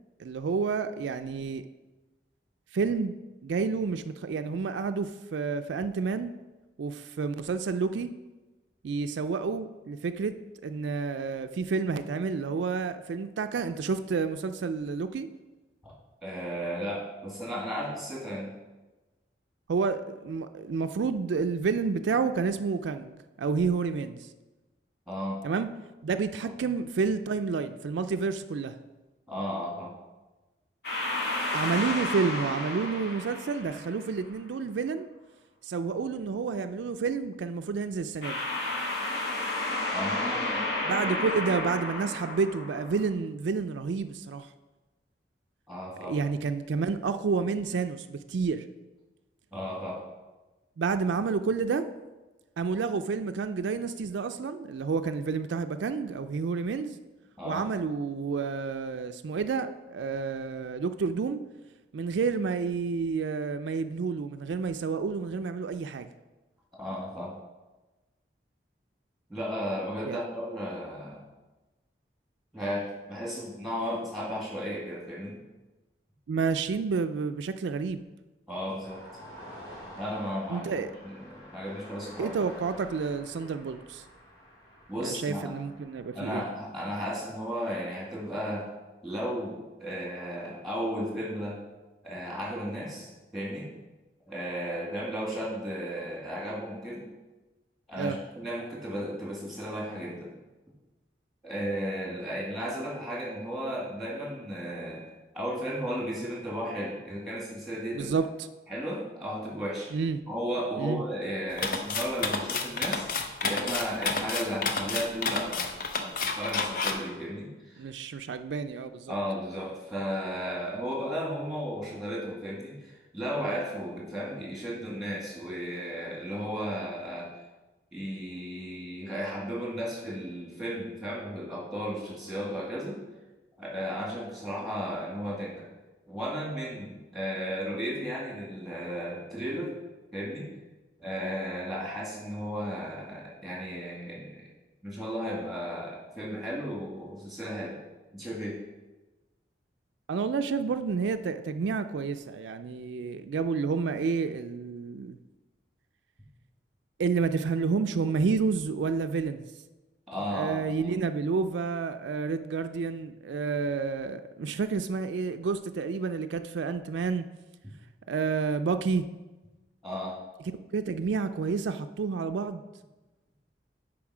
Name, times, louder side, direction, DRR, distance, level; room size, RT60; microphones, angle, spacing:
voice 1, 0.2-1.6 2.7-6.3 6.8-8.1 8.8-10.3 10.6-15.3 19.7-24.2 25.4-25.7 26.0-28.8 31.5-35.1 35.6-38.4 40.8-44.5 46.1-48.6 50.8-51.9 52.6-56.9 57.4-61.4 61.9-66.1 70.0-70.2 76.3-78.1 80.5-80.9 82.2-84.0 85.0-86.4 98.0-98.2 107.9-108.2 109.9-110.2 110.8-111.0 117.8-119.1 150.1-155.2 157.0-159.5 160.3-167.2 168.1-169.0 170.7-172.6, right 5 dB, 90° right, 9 dB, 0.4 m, -30 dB
voice 2, 16.2-18.5 25.1-25.4 29.3-29.9 39.9-40.6 45.7-46.1 49.5-50.0 57.4-57.6 66.8-67.4 69.3-71.2 72.5-75.4 78.5-79.0 79.9-80.7 81.0-82.3 84.9-85.5 86.1-88.7 89.0-91.6 92.0-93.7 94.3-97.1 97.9-100.3 101.4-108.1 108.7-109.9 110.3-113.1 113.4-115.8 116.0-117.9 119.1-127.4 127.9-133.0 133.6-135.7 136.1-139.7 140.1-140.5 141.0-144.5 144.8-147.8 148.1-148.6 160.1-160.9 169.8-170.2, equal, ahead, -4 dB, 2.0 m, -34 dB
sound 1, 30.8-34.2 38.2-43.0, left 2 dB, 70° left, 1.7 m, -32 dB
sound 2, 78.8-86.4, equal, 20° left, 2.0 m, -49 dB
sound 3, 111.6-116.9, left 4 dB, 50° left, 0.7 m, -30 dB
7.1 x 4.9 x 4.9 m, 1.1 s
head